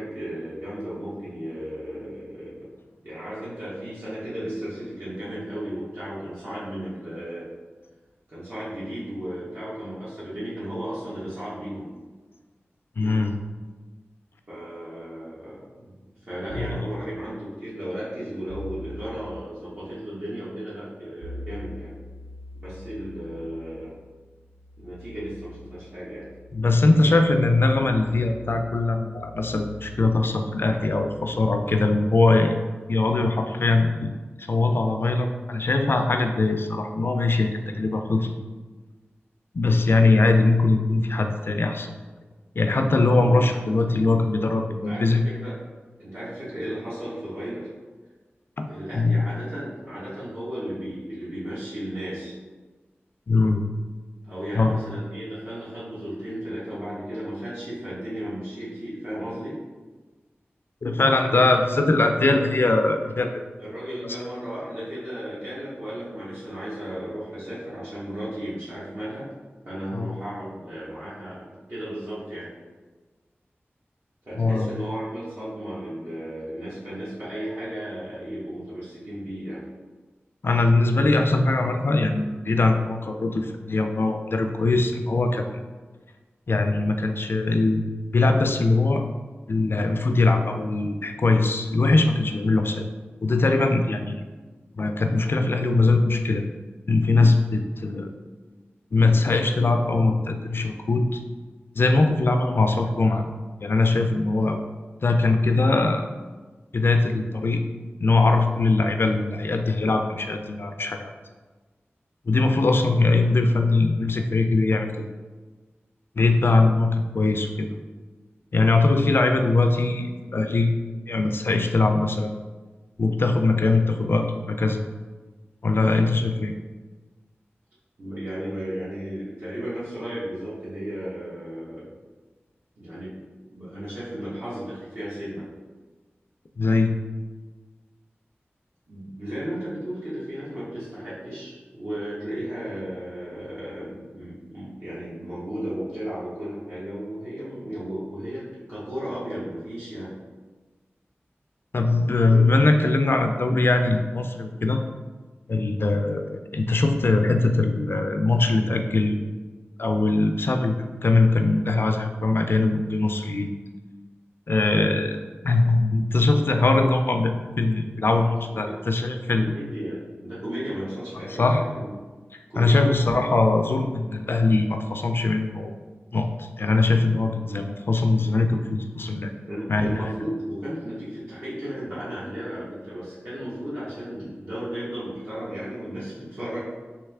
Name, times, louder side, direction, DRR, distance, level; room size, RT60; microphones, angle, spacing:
voice 1, 0.0-2.7 3.0-7.5 8.3-11.9 14.5-15.9 16.3-21.9 22.6-23.9 24.8-26.3 44.6-45.6 46.0-47.7 48.6-52.3 54.2-59.6 62.1-62.4 63.6-69.3 69.6-71.4 71.7-72.5 74.3-79.6 125.8-126.1 128.0-131.9 132.8-135.5 138.9-150.1 152.3-152.4 164.7-164.9 168.0-168.2 168.6-168.8 169.3-171.4 171.7-171.9 172.5-172.9 179.4-186.6, equal, 60° right, -12 dB, 1.2 m, -34 dB
voice 2, 13.0-13.4 16.6-16.9 26.5-32.5 32.9-34.1 34.4-38.4 39.5-41.9 42.6-45.2 48.6-48.7 48.9-49.2 53.3-53.6 54.5-54.8 60.8-63.3 64.0-64.2 69.9-70.1 74.4-74.7 80.4-85.6 86.5-87.8 88.1-89.0 89.5-92.8 93.2-94.2 94.7-96.4 96.9-98.1 98.9-101.2 101.8-103.3 103.6-104.6 105.0-106.1 106.7-107.6 108.0-111.1 112.3-115.1 116.2-117.7 118.5-120.8 121.1-122.4 123.0-124.8 125.6-126.5 136.6-136.9 151.7-154.8 155.5-159.2 159.8-163.5 164.5-165.2 165.4-169.5 171.4-171.6 172.6-175.8 176.1-179.3 179.7-180.1, left 3 dB, 60° left, 5 dB, 0.3 m, -21 dB
sound 1, 16.5-16.9 18.5-19.4 21.2-32.6, left 1 dB, 90° right, 0.4 m, -43 dB
3.2 x 3.0 x 3.4 m, 1.3 s
wide cardioid pair, 65°, 4 cm